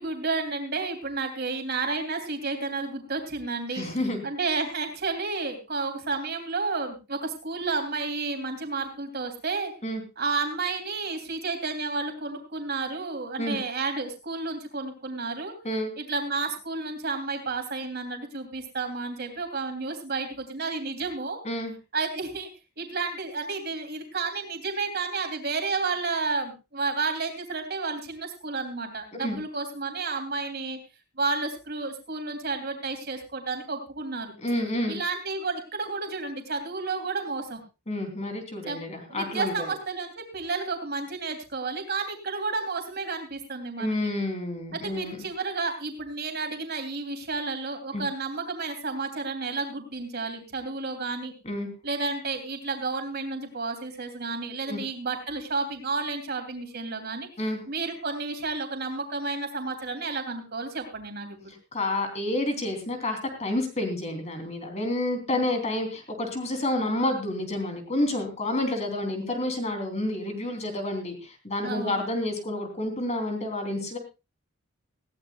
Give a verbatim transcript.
గుడ్డు అనంటే ఇప్పుడు నాకు ఈ 'నారాయణ శ్రీ చైతన్యది' గుర్తొచ్చిందండి. అంటే యాక్చువల్లీ ఒక సమయంలో ఒక స్కూల్‌లో అమ్మాయి మంచి మార్కులతో వస్తే, హ్మ్. ఆ అమ్మాయిని శ్రీ చైతన్య వాళ్ళు కొనుక్కున్నారు. అంటే హ్మ్. యాడ్ స్కూల్ నుంచి కొనుక్కున్నారు. హ్మ్. ఇట్లా మా స్కూల్ నుంచి ఆ అమ్మాయి పాస్ అయిందన్నట్టు చూపిస్తాము అని చెప్పి ఒక న్యూస్ బయటకొచ్చింది. అది నిజము. హ్మ్. అది ఇట్లాంటి అంటే ఇది ఇది కానీ నిజమే కానీ అది వేరే వాళ్ళ వా వాళ్ళేం చేశారంటే వాళ్ళు చిన్న స్కూల్ అన్నమాట. హ్మ్. డబ్బుల కోసమని ఆ అమ్మాయిని వాళ్ళు స్క్రూ స్కూల్ నుంచి అడ్వర్టైజ్ చేసుకోవటానికి ఒప్పుకున్నారు. హ్మ్. హ్మ్. ఇలాంటివి కూడా ఇక్కడ కూడా చూడండి చదువులో కూడా మోసం. హ్మ్. మరి చెప్ చూడండిగ విద్యా అట్లుంటది. సంస్థల నుంచి పిల్లలకి ఒక మంచి నేర్చుకోవాలి. కానీ ఇక్కడ కూడా మోసమే కనిపిస్తుంది మనకి. హ్మ్. అయితే మీరు హ్మ్. చివరగా ఇప్పుడు నేను అడిగిన ఈ విషయాలలో ఒక హ్మ్. నమ్మకమైన సమాచారాన్ని ఎలా గుర్తించాలి? చదువులో గాని, హ్మ్. లేదంటే ఇట్లా గవర్నమెంట్ నుంచి పాలిసీస్ గాని, లేదంటే హ్మ్. ఈ బట్టలు షాపింగ్ ఆన్‌లైన్ షాపింగ్ విషయంలో గాని, హ్మ్. మీరు కొన్ని విషయాల్లో ఒక నమ్మకమైన సమాచారాన్ని ఎలా కనుక్కోవాలో చెప్పండి నాకిప్పుడు? కా ఏది చేసినా కాస్త టైమ్ స్పెండ్ చేయండి దాని మీద. వెంటనే టైం ఒకటి చూసేసాం నమ్మొద్దు నిజమని. కొంచెం కామెంట్‌లో చదవండి. ఇన్ఫర్మేషన్ ఆడ ఉంది. రివ్యూలు చదవండి. దాన్ని కొంచెం అవును. అర్థం చేసుకొని ఒకటి కొంటున్నామంటే వాళ్ళ ఇన్స్‌ట్ర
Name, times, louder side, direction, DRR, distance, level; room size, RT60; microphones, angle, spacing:
voice 1, 0.0-3.8 4.2-9.7 10.2-15.5 16.0-21.4 21.9-22.5 22.8-30.8 31.2-34.3 34.9-37.6 38.7-38.8 39.1-44.1 44.7-51.3 51.8-57.3 57.7-61.5 65.3-65.4 71.6-72.0, right 3 dB, 50° right, 5 dB, 3.2 m, -31 dB
voice 2, 3.7-4.2 9.8-10.0 13.4-13.6 15.6-15.9 21.4-21.7 29.2-29.4 34.4-35.0 37.9-39.7 43.8-45.2 47.9-48.0 51.4-51.7 54.7-54.8 57.4-57.6 61.7-74.0, left 1 dB, 30° left, 5 dB, 3.4 m, -29 dB
19.0 x 16.0 x 2.4 m, 0.28 s
head